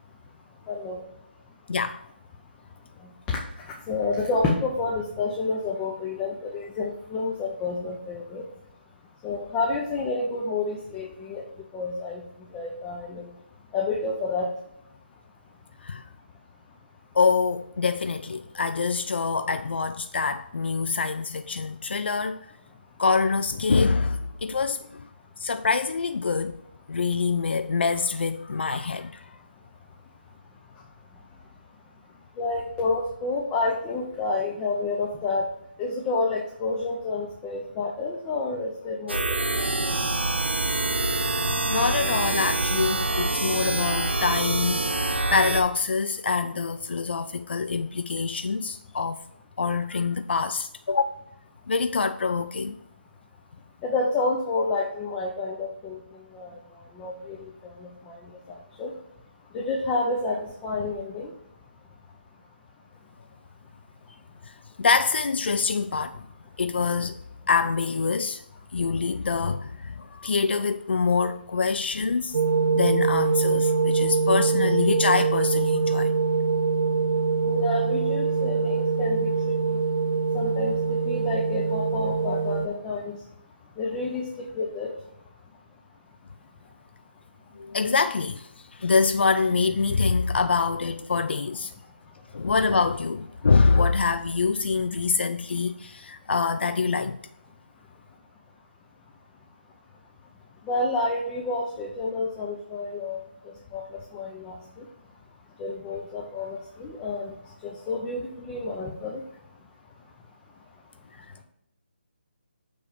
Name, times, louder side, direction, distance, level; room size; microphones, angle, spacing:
voice 1, 0.7-1.0 3.3-3.4 3.9-8.4 9.2-11.4 11.7-12.2 12.5-13.2 13.7-14.5 32.4-35.5 35.8-39.7 53.8-56.0 56.3-56.5 57.0-57.5 58.1-58.2 58.8-58.9 59.5-61.3 77.4-79.3 79.7-79.8 80.3-83.1 83.8-84.2 84.6-84.9 100.7-103.2 103.7-103.8 104.1-104.6 105.6-107.3 107.6-109.2, left 3 dB, 15° left, 0.6 m, -29 dB
voice 2, 1.7-2.0 15.8-16.0 17.1-22.4 23.0-25.0 25.4-26.6 26.9-29.2 41.4-44.8 45.2-49.2 49.6-51.0 51.7-52.8 64.8-66.2 66.6-67.2 67.5-68.4 68.7-72.4 72.7-76.1 87.6-91.7 92.3-97.2, left 4 dB, 70° left, 0.3 m, -25 dB
sound 1, 39.1-45.6, right 2 dB, 75° right, 0.8 m, -26 dB
sound 2, 72.3-82.7, right 4 dB, 60° right, 0.4 m, -24 dB
6.9 x 3.3 x 4.9 m
figure-of-eight pair, 150°, 6 cm